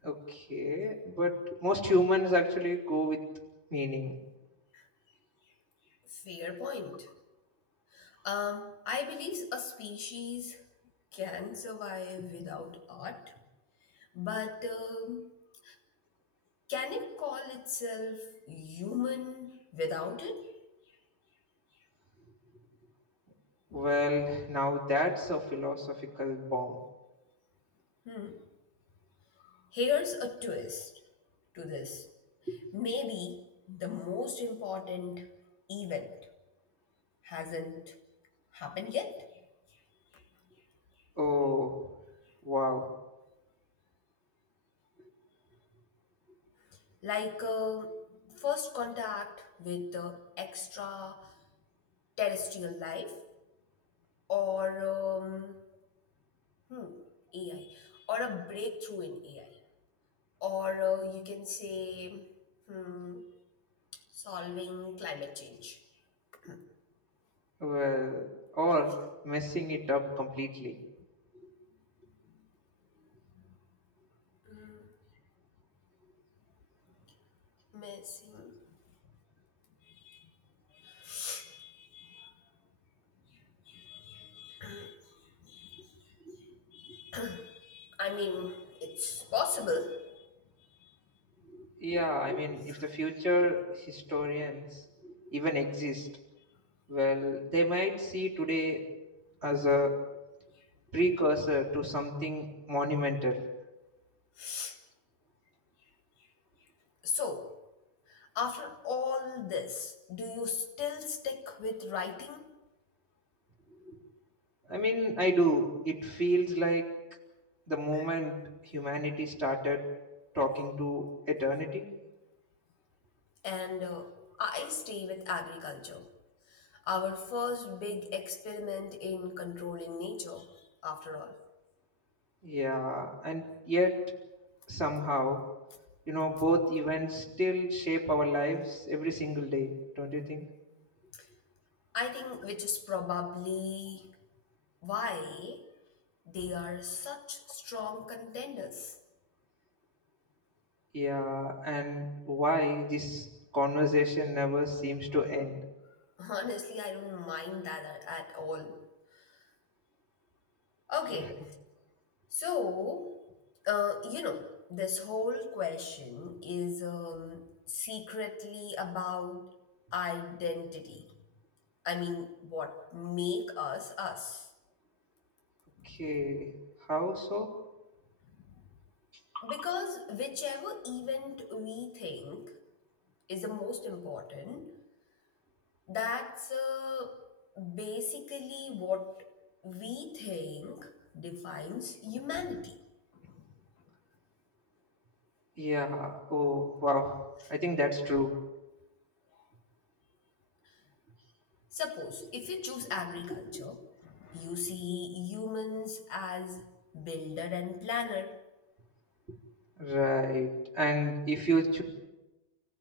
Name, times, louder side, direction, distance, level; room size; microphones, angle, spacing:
voice 1, 0.0-3.2 3.7-4.2 23.7-26.8 32.5-32.6 41.2-41.8 42.4-42.9 67.6-68.3 68.6-69.0 69.2-70.7 86.3-86.4 91.5-96.1 96.9-98.8 99.4-100.0 100.9-103.4 113.9-114.0 114.7-116.9 117.7-118.4 118.7-119.9 120.3-121.9 132.4-134.0 134.7-135.4 136.1-140.4 150.9-153.3 153.5-155.6 175.8-176.5 176.9-177.5 179.3-179.5 195.6-197.2 197.5-198.4 203.5-203.6 209.8-211.8, left 1 dB, 15° right, 4.1 m, -30 dB
voice 2, 6.1-7.1 7.9-10.7 11.1-13.3 13.9-15.3 15.6-15.8 16.7-20.6 23.7-23.9 28.1-28.5 29.7-30.9 31.6-32.1 32.4-35.3 35.7-36.3 37.2-38.0 38.5-39.3 40.1-40.2 46.7-48.0 48.3-51.4 52.2-53.2 54.3-55.6 56.7-57.0 57.3-59.6 60.4-62.3 62.7-63.3 63.9-65.8 66.4-66.6 73.0-73.1 74.5-74.9 77.7-78.6 79.9-80.3 80.7-82.4 83.7-86.1 86.4-90.3 90.8-91.0 92.7-92.9 100.6-100.7 104.4-104.8 107.0-107.6 108.1-112.5 117.9-118.1 123.4-126.1 126.5-131.4 141.1-141.3 141.9-144.1 144.8-145.7 146.3-149.0 156.2-158.8 159.1-159.5 160.9-161.6 162.3-163.2 163.6-169.5 169.9-171.1 171.9-174.5 175.9-176.0 179.4-182.5 183.3-184.8 185.9-187.2 187.6-189.3 189.6-192.8 193.1-193.5 199.3-199.4 200.7-200.8 201.7-206.7 206.9-208.4, left 6 dB, 65° left, 3.5 m, -37 dB
30.0 x 18.0 x 9.1 m
omnidirectional pair, 4.8 m